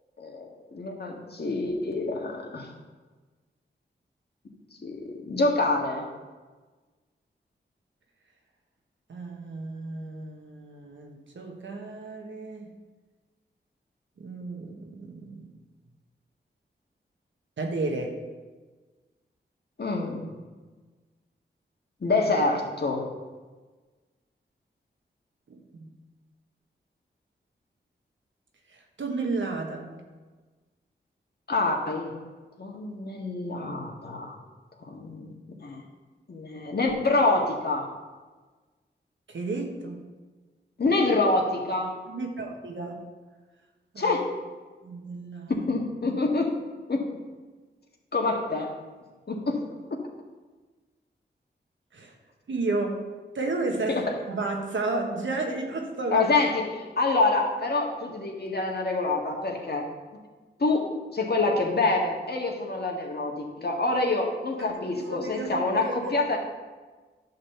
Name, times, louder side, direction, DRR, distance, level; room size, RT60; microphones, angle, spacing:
voice 1, 0.2-2.7 4.8-6.1 19.8-20.2 22.0-23.1 31.5-32.1 32.6-34.4 34.8-35.8 36.3-37.9 40.8-42.0 44.0-44.3 45.5-46.6 46.9-47.1 48.1-48.7 49.3-49.6 49.9-50.0 53.9-54.0 56.1-59.9 60.6-66.4, left 3 dB, 55° left, 0 dB, 1.7 m, -26 dB
voice 2, 9.1-12.7 14.2-15.5 17.6-18.2 25.5-25.9 28.7-29.9 39.3-40.0 42.1-43.1 43.9-44.2 44.8-45.5 51.9-52.1 52.5-53.0 53.3-54.0 54.3-56.3 64.5-64.6 64.9-66.4, right 3 dB, 80° right, 2 dB, 1.4 m, -32 dB
10.5 x 4.0 x 7.0 m, 1.3 s
cardioid pair, 55°, 19 cm